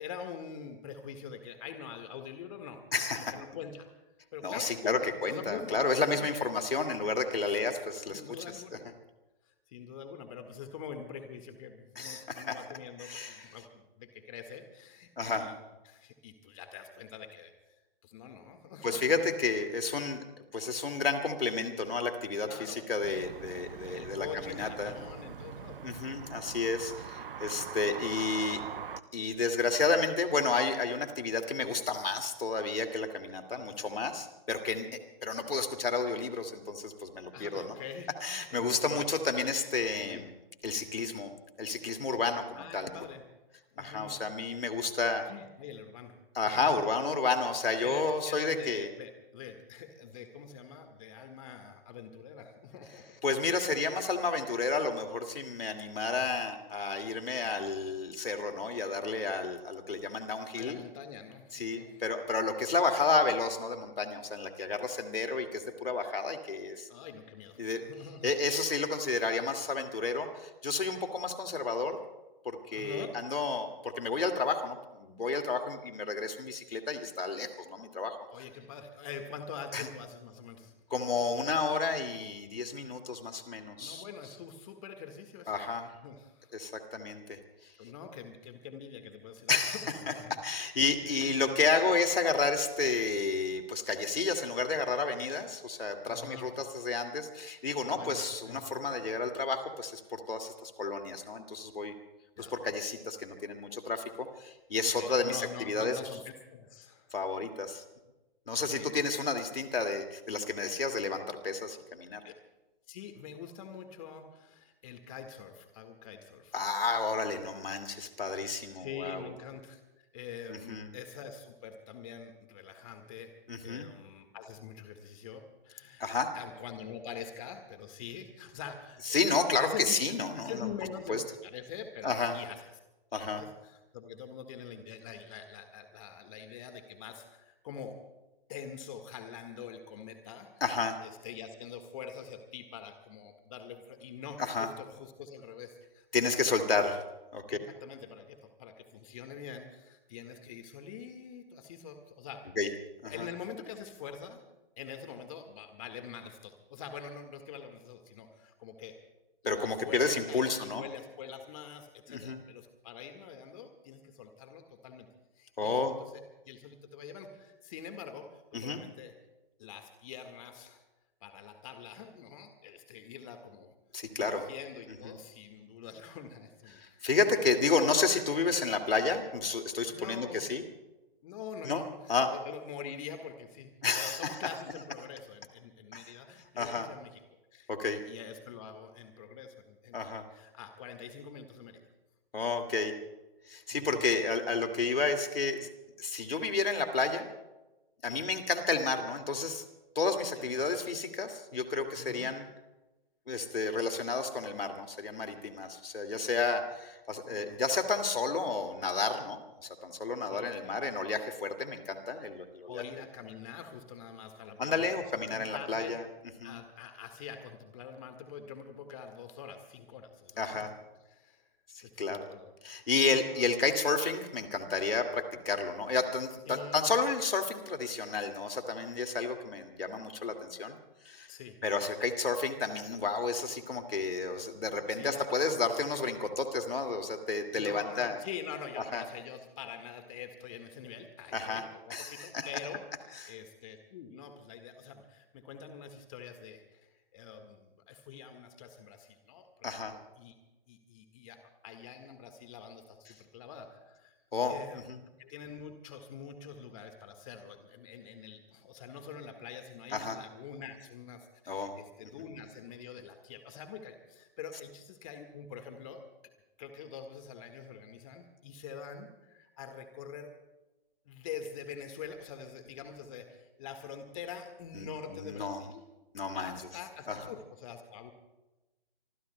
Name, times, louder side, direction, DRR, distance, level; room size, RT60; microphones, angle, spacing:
voice 1, 0.0-3.9 4.3-6.7 7.2-7.6 8.1-8.9 9.5-15.6 15.8-17.5 18.0-19.2 22.4-22.8 23.8-25.8 26.1-26.2 33.5-33.9 37.3-39.1 40.0-40.3 42.5-43.2 43.7-44.2 45.2-46.2 46.4-46.8 47.8-53.1 53.5-53.9 56.2-56.3 60.6-62.0 66.9-68.3 72.7-73.2 78.3-80.8 83.8-85.6 86.0-86.5 87.8-90.3 91.0-91.3 96.1-96.5 97.8-98.6 102.4-102.6 104.9-107.1 108.6-109.0 112.2-112.3 112.9-116.5 118.7-123.3 123.6-130.0 130.4-132.7 133.1-138.0 138.5-140.5 141.0-146.6 147.5-152.5 153.0-154.4 154.8-159.0 159.4-165.1 165.3-169.1 169.6-170.8 171.2-173.7 174.1-177.0 179.9-180.5 181.2-190.0 190.3-191.8 193.7-194.0 198.0-198.3 200.4-200.7 202.0-202.3 207.2-207.6 210.2-210.7 212.7-215.0 215.3-216.0 216.4-220.7 221.1-221.5 221.8-223.5 226.5-226.9 231.3-231.6 234.9-235.4 237.5-250.3 250.7-254.1 254.5-254.8 255.2-266.0 266.6-270.3 271.0-275.8 276.3-278.1, left 8 dB, 35° left, 7 dB, 1.7 m, -45 dB
voice 2, 2.9-3.3 4.4-8.6 12.0-12.6 13.0-13.5 15.2-15.5 18.8-20.2 20.5-24.9 25.8-28.6 29.1-37.7 38.2-40.3 40.6-43.0 43.8-45.2 46.3-48.9 53.2-60.8 61.5-66.9 67.6-67.8 68.2-72.0 72.4-78.2 79.7-79.9 80.9-84.0 85.5-85.9 86.5-87.4 89.5-89.9 90.4-101.9 102.4-106.0 107.1-107.8 108.5-112.2 116.5-119.3 120.5-120.9 123.5-123.9 126.0-126.3 129.1-130.7 131.1-131.2 132.0-132.3 133.1-133.4 140.6-141.0 144.4-144.7 146.1-147.0 147.3-147.6 152.6-152.7 153.0-153.3 159.4-160.8 162.1-162.4 165.6-165.9 168.5-168.8 173.9-174.4 175.0-175.2 176.8-180.6 181.6-181.8 182.1-182.3 183.8-184.4 185.9-186.1 186.6-186.9 187.7-188.0 189.9-190.2 192.3-192.9 193.5-195.7 196.0-197.3 198.0-199.6 200.0-202.4 203.3-212.8 214.6-216.0 216.4-216.6 220.4-220.7 221.7-222.3 222.6-230.8 231.0-231.3 231.6-238.2 238.9-239.0 241.3-241.6 241.9-242.5 243.2-243.3 249.6-249.9 254.3-254.5 254.9-255.0 259.9-260.2 261.5-261.8 274.7-275.6 276.1-276.6 277.1-277.2, left 4 dB, 75° left, 6 dB, 2.3 m, -31 dB
sound 1, 23.0-29.0, right 8 dB, 65° right, 0.8 m, -42 dB
25.5 x 25.5 x 2.2 m, 1.0 s
figure-of-eight pair, 135°, 29 cm